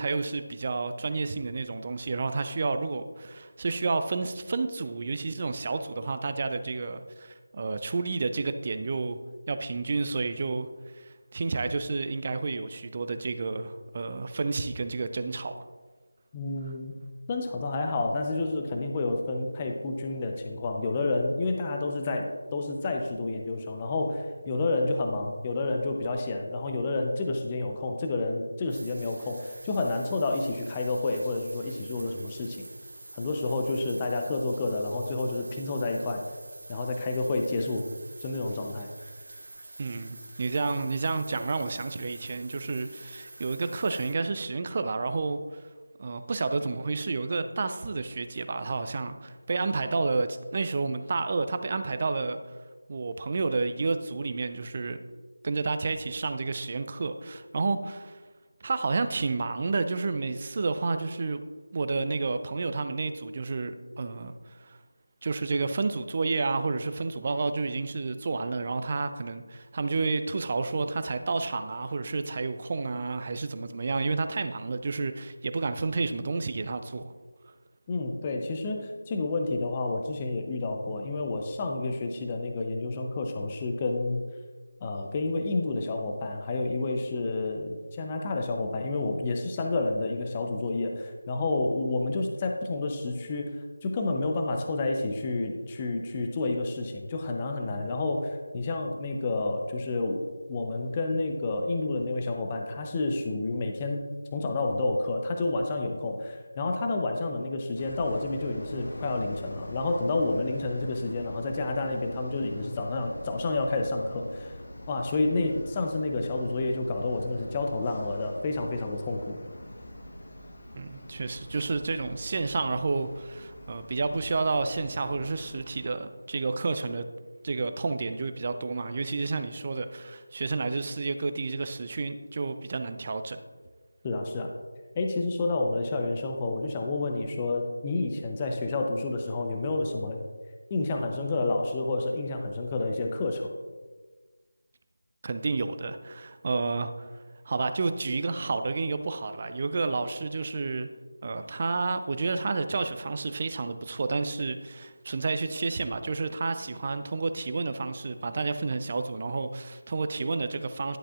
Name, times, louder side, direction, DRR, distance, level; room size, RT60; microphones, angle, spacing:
voice 1, 0.0-9.2 9.5-10.7 10.9-15.6 39.8-45.6 46.0-52.4 52.9-55.0 55.4-58.2 58.6-61.4 61.7-64.8 65.2-77.1 120.8-127.1 127.4-133.4 145.2-147.1 147.5-150.9 151.2-161.0, right 3 dB, 35° right, 10 dB, 0.5 m, -30 dB
voice 2, 16.3-16.9 17.3-32.6 33.1-36.2 36.7-37.9 38.2-38.9 77.9-84.2 84.8-93.5 93.8-100.2 100.5-114.5 114.9-119.4 134.0-134.5 135.0-140.2 140.7-143.5, left 2 dB, 20° left, 3 dB, 0.6 m, -29 dB
sound 1, 28.7-44.1, right 2 dB, 50° right, 0.9 m, -47 dB
sound 2, 107.8-125.9, left 1 dB, 55° left, 1.0 m, -43 dB
11.0 x 7.4 x 2.4 m, 1.4 s
figure-of-eight pair, 165°, 0 cm